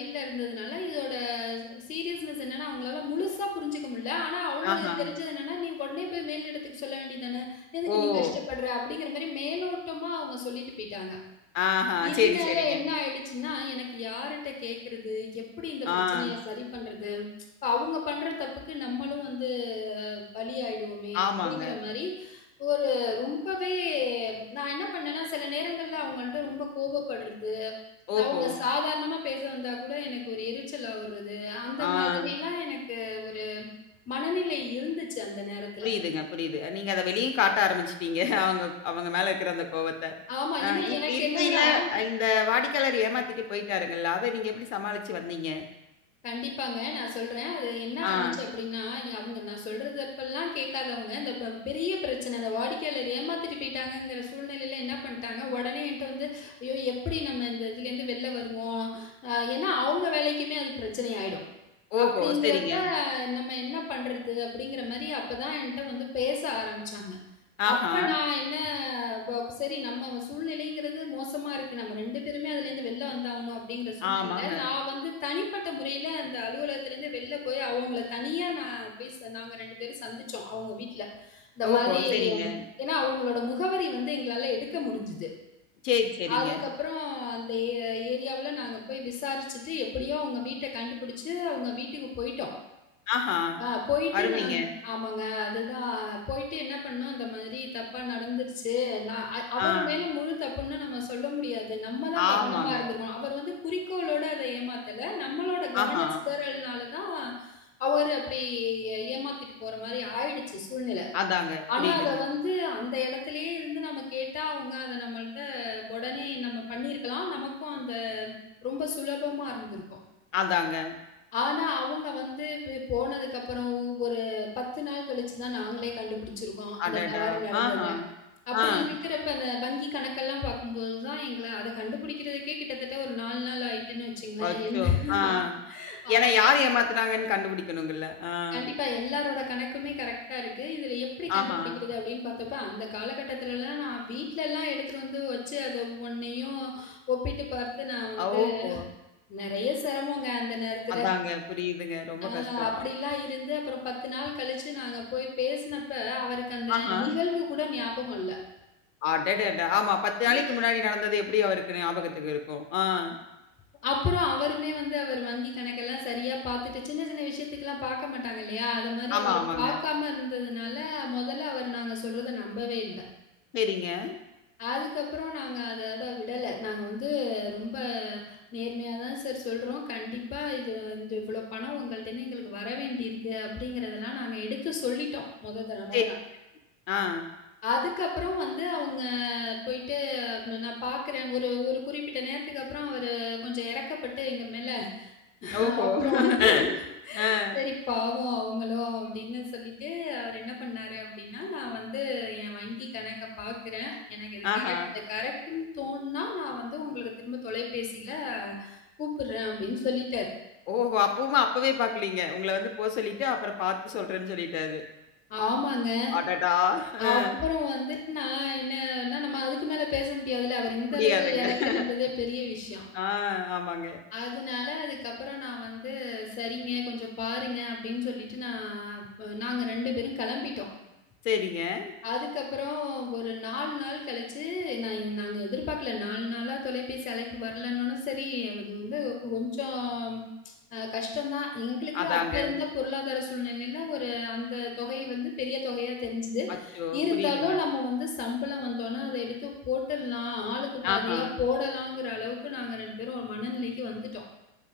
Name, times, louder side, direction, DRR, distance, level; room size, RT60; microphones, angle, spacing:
voice 1, 0.0-11.2 12.0-17.3 17.6-27.8 28.1-33.7 34.1-35.9 40.3-41.9 46.2-61.5 62.0-67.4 67.6-82.5 82.8-85.4 86.3-92.6 93.6-111.1 111.7-118.3 118.6-120.0 121.3-128.0 128.5-135.4 135.7-136.4 138.5-148.8 149.3-151.1 152.2-158.5 160.2-160.5 163.8-173.2 174.6-186.2 187.6-195.1 195.4-196.8 197.1-204.8 205.1-210.3 215.3-216.2 217.0-222.9 224.1-230.7 232.0-240.2 240.7-254.2, left 5 dB, 20° left, 2 dB, 0.5 m, -32 dB
voice 2, 4.6-5.1 7.9-8.4 11.5-12.8 15.9-16.4 21.1-21.8 28.1-28.6 31.8-32.4 35.8-40.1 40.6-45.7 48.0-48.4 61.9-62.9 67.6-68.2 74.0-74.7 81.6-82.6 85.8-86.6 93.1-93.6 94.1-94.7 99.6-99.9 102.2-102.9 105.7-106.2 111.1-112.3 120.3-120.9 126.8-128.1 128.5-129.0 134.4-135.6 136.1-138.6 141.3-141.8 148.2-148.9 150.9-152.8 156.7-157.2 159.0-163.2 169.1-169.8 173.5-174.2 185.9-186.0 186.9-187.3 195.5-196.7 197.1-197.6 204.4-204.9 210.7-214.8 216.1-217.4 220.9-221.8 222.9-224.0 231.2-231.9 241.9-242.5 246.5-247.6 250.8-251.4, left 8 dB, 75° left, 6 dB, 0.5 m, -27 dB
5.8 x 2.4 x 2.2 m, 0.95 s
hypercardioid pair, 110°, 37 cm